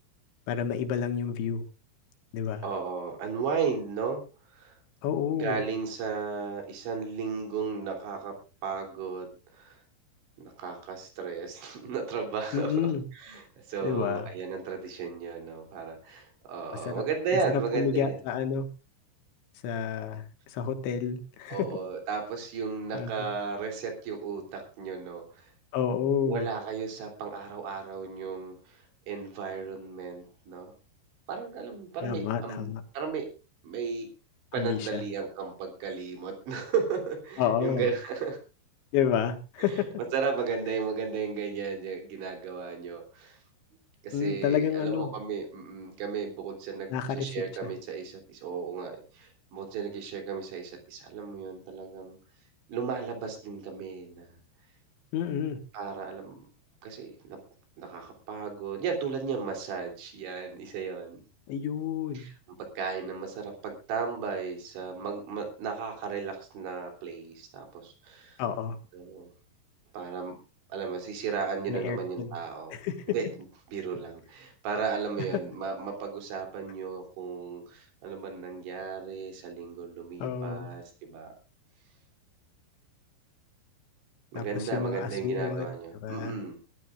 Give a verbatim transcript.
Para maiba lang yung view, 'di ba? Oo, unwind 'no? Oo. Galing sa isang linggong nakakapagod, nakaka-stress na trabaho. Mm, So, 'di ba? ayan ang tradisyon niyo 'no, para oo, Masarap maganda 'yan, masarap maganda humiga 'yan. sa ano, sa sa hotel. Oo, tapos yung Mm. naka-reset yung utak niyo 'no. Oo. Wala kayo sa pang-araw-araw niyong environment 'no. Parang alam parang may Tama, um, tama. parang may may Amnesia. panandalian kang pagkalimot 'no, yung Oo, gano'n. 'di ba? Masarap, maganda yung maganda yung ganyan, yung ginagawa niyo. Kasi Mm, talagang alam mo ano kami mm, kami bukod sa Nakaka-reset nagse-share siya. kami sa isa't isa oo nga, eh. Bukod sa nagse-share kami sa isa't isa, alam mo yun, talagang lumalabas din kami na Mm. para alam kasi na nakakapagod, 'yan tulad niyan massage, 'yan isa 'yun. Ayun. Ang pagkain na masarap, pagtambay sa mag ma nakaka-relax na place tapos Oo. oo, parang alam mo sisiraan niyo May na naman yung aircon. tao. Hindi, biro lang. Para alam mo yun, ma mapag-usapan niyo kung ano man nangyari sa linggong Oo. lumipas, 'di ba? Tapos Maganda, yung mga maganda yung ginagawa aswang, niyo, 'di ba? mm.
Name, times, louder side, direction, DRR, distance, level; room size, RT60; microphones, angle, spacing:
voice 1, 0.5-1.6 2.3-2.6 5.0-5.7 12.5-13.0 13.8-14.3 16.8-17.0 17.5-18.7 19.6-21.7 22.9-23.3 25.7-26.5 32.0-32.8 34.6-35.0 37.4-37.9 38.9-39.9 44.1-45.1 46.9-47.3 55.1-55.6 61.5-62.3 68.4-68.8 71.7-72.4 72.7-73.0 80.2-80.7 84.4-85.7 86.0-86.4, left 7 dB, 85° left, 6 dB, 3.9 m, -30 dB
voice 2, 2.6-4.2 4.5-4.8 5.3-8.4 8.6-9.8 10.4-18.2 21.5-25.5 26.2-30.7 31.3-32.7 32.9-33.3 33.6-34.1 34.5-38.4 39.7-39.8 40.1-43.4 44.0-52.2 52.7-54.4 55.7-56.5 56.8-57.4 57.8-61.2 62.2-62.3 62.6-68.4 68.9-69.3 69.9-70.4 70.7-72.7 73.1-73.3 73.7-81.3 84.3-86.6, right 5 dB, 90° right, 3 dB, 5.7 m, -35 dB
22.5 x 14.0 x 2.5 m, 0.32 s
omnidirectional pair, 5.1 m